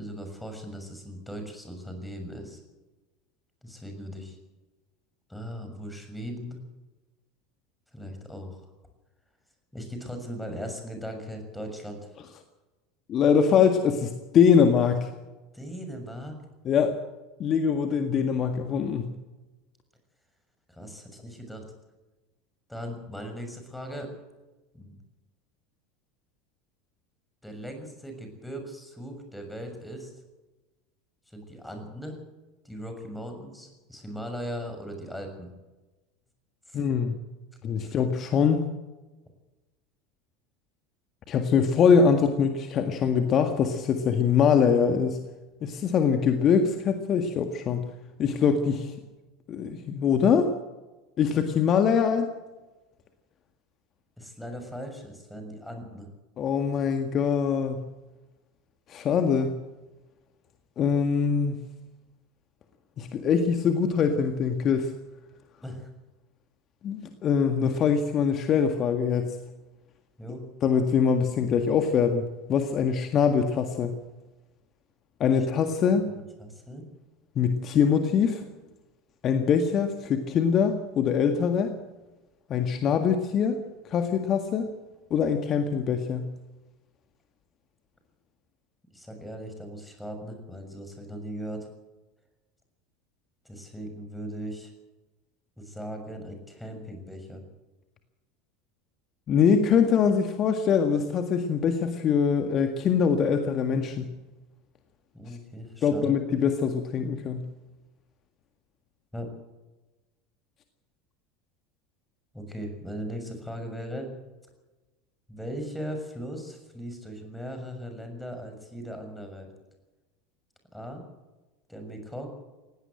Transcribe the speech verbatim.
mir sogar vorstellen, dass es ein deutsches Unternehmen ist. Deswegen würde ich, ah, obwohl Schweden vielleicht auch. Ich gehe trotzdem beim ersten Gedanke Deutschland. Leider falsch, es ist Dänemark. Dänemark? Ja, Lego wurde in Dänemark erfunden. Krass, hätte ich nicht gedacht. Dann meine nächste Frage. Der längste Gebirgszug der Welt ist, sind die Anden, die Rocky Mountains, das Himalaya oder die Alpen? Hm, ich glaube schon. Ich habe es mir vor den Antwortmöglichkeiten schon gedacht, dass es jetzt der Himalaya ist. Ist das aber eine Gebirgskette? Ich glaube schon. Ich log die, oder? Ich log Himalaya ein. Ist leider falsch, es wären die Anden. Oh mein Gott. Schade. Ähm, ich bin echt nicht so gut heute mit dem Quiz. ähm, da frage ich dir mal eine schwere Frage jetzt. Jo. Damit wir mal ein bisschen gleich aufwerten. Was ist eine Schnabeltasse? Eine Tasse mit Tiermotiv, ein Becher für Kinder oder Ältere, ein Schnabeltier, Kaffeetasse oder ein Campingbecher? Ich sag ehrlich, da muss ich raten, weil sowas habe ich noch nie gehört. Deswegen würde ich sagen, ein Campingbecher. Nee, könnte man sich vorstellen, aber es ist tatsächlich ein Becher für äh, Kinder oder ältere Menschen. Okay, ich glaube, damit die besser so trinken können. Ja. Okay, meine nächste Frage wäre, welcher Fluss fließt durch mehrere Länder als jeder andere? A. Der Mekong,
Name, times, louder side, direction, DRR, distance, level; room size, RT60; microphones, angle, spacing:
voice 1, 0.0-2.6 3.6-4.4 5.3-6.6 7.9-8.6 9.7-12.2 15.5-16.4 20.7-21.7 22.7-24.1 24.7-24.9 27.4-30.1 31.3-32.2 32.6-35.5 36.7-36.8 37.8-37.9 54.2-56.1 65.6-65.9 70.2-70.5 75.3-75.5 75.8-76.8 88.9-91.7 93.4-94.7 95.6-97.4 105.1-106.1 109.1-109.3 112.3-114.1 115.3-119.5 120.7-121.0 121.7-122.3, equal, 5° left, 5 dB, 6.5 m, -38 dB
voice 2, 13.1-15.1 16.7-17.0 17.4-19.1 36.7-37.2 37.6-38.7 41.3-45.2 45.6-47.8 48.2-48.9 49.5-50.5 51.2-52.3 56.4-57.8 58.9-59.6 60.8-61.6 63.0-64.9 66.8-69.4 70.6-72.2 72.5-73.9 75.2-76.1 77.4-78.4 79.2-81.7 82.5-83.6 83.9-84.7 85.1-86.3 99.3-104.1 105.8-107.5, left 6 dB, 40° left, 6 dB, 1.8 m, -23 dB
19.5 x 17.0 x 7.8 m, 1.1 s
figure-of-eight pair, 75°, 0 cm